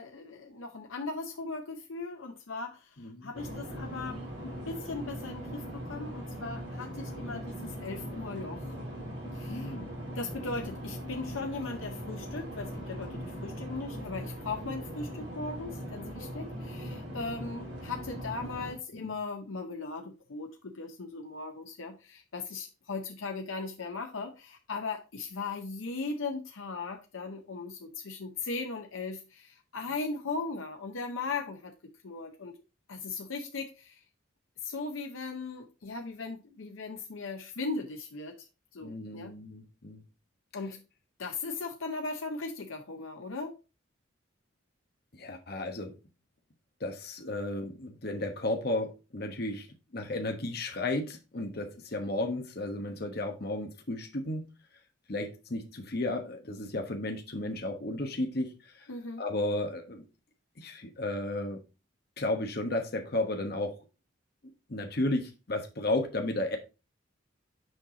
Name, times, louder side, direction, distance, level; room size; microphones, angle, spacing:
voice 1, 0.0-8.6 9.3-9.7 10.1-31.7 32.0-32.5 32.9-34.0 34.6-38.4 38.7-39.3 40.5-40.8 41.2-43.5 58.9-59.2, left 3 dB, 85° left, 0.7 m, -38 dB
voice 2, 3.0-3.3 9.5-9.9 19.0-19.1 38.8-40.0 45.1-45.9 46.8-49.7 49.9-54.5 55.1-58.9 59.2-60.0 60.6-61.6 62.2-63.8 64.7-66.6, left 2 dB, 50° left, 1.1 m, -33 dB
sound 1, 3.3-18.7, equal, 55° right, 3.3 m, -40 dB
6.4 x 4.8 x 3.8 m
head